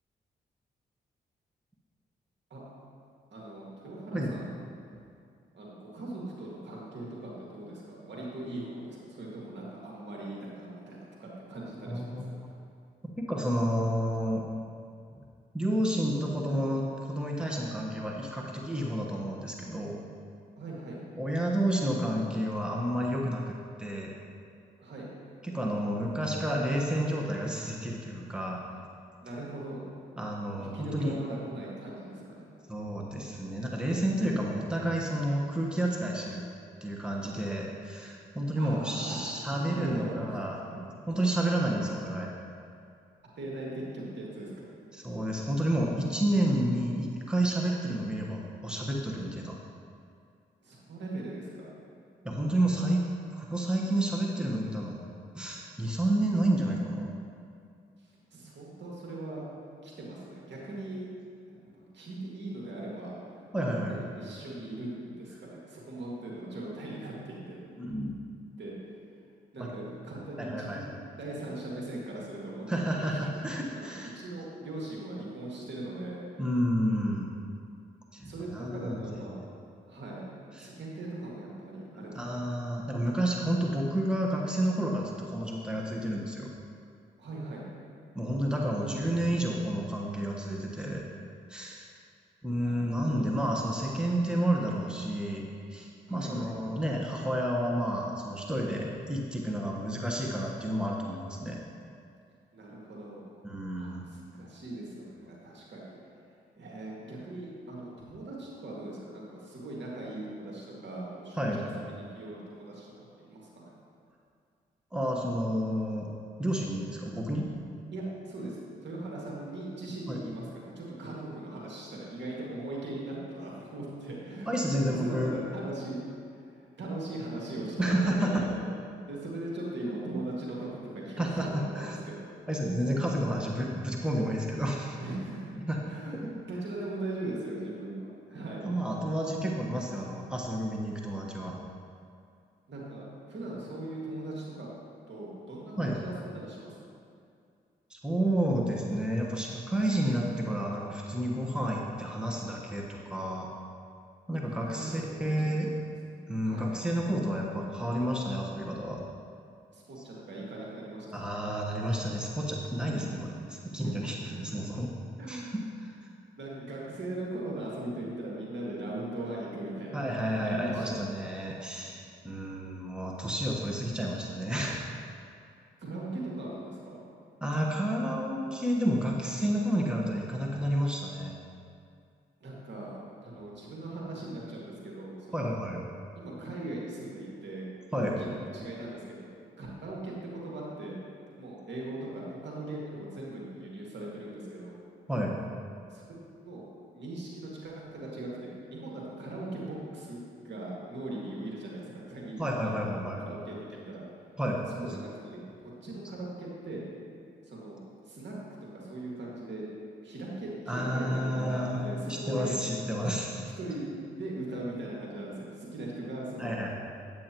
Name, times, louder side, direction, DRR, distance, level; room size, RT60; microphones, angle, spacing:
voice 1, 3.3-4.5 5.5-12.4 20.6-21.0 24.8-25.1 28.7-28.8 29.2-29.8 30.6-32.5 32.8-32.9 38.6-40.4 40.7-40.8 43.4-44.5 50.6-51.7 58.0-59.4 59.8-61.1 61.5-63.3 63.7-67.6 68.6-68.7 69.5-70.9 71.2-72.7 73.0-73.2 73.7-76.2 78.2-79.4 79.9-80.3 80.6-82.1 87.2-87.6 88.7-88.9 92.6-93.3 96.1-96.4 102.5-103.2 103.8-106.0 106.6-113.7 117.9-124.5 124.8-126.0 126.2-128.8 129.1-132.3 135.0-135.5 135.9-138.7 142.7-144.7 145.1-146.8 154.4-155.9 156.4-156.8 159.7-161.3 162.9-163.1 163.5-163.6 163.8-164.0 164.3-164.5 165.2-165.6 166.4-171.1 171.8-171.9 175.8-177.0 182.4-185.5 186.2-187.6 187.9-191.0 191.4-194.8 195.9-196.7 196.9-204.0 204.8-206.9 207.5-207.8 208.0-208.3 208.6-209.7 210.0-212.6 213.6-216.6, right 2 dB, 60° right, -4 dB, 2.1 m, -40 dB
voice 2, 11.9-12.3 13.0-14.4 15.5-20.0 21.2-24.2 25.4-28.6 30.2-31.2 32.7-36.4 36.8-40.6 41.1-42.3 44.9-49.5 52.2-55.1 55.3-57.1 63.5-64.0 67.8-68.1 70.4-70.9 72.7-74.1 76.4-77.3 78.1-79.0 80.6-80.7 81.9-86.5 88.1-91.0 91.5-91.9 92.4-95.4 95.7-101.6 103.4-104.1 111.4-111.6 114.9-116.1 116.4-117.5 120.1-120.2 124.5-125.4 127.8-128.5 131.2-132.0 132.5-135.0 135.7-135.8 138.6-141.5 145.8-146.0 147.9-153.5 154.3-155.7 156.3-159.0 161.1-164.2 164.5-164.9 165.3-166.1 169.9-174.8 177.4-181.3 185.3-185.8 187.9-188.1 195.1-195.3 202.4-203.2 204.4-204.6 210.7-213.3 216.4-216.7, right 1 dB, 5° right, -2 dB, 1.3 m, -30 dB
9.0 x 8.5 x 3.0 m, 2.3 s
supercardioid pair, 45°, 20 cm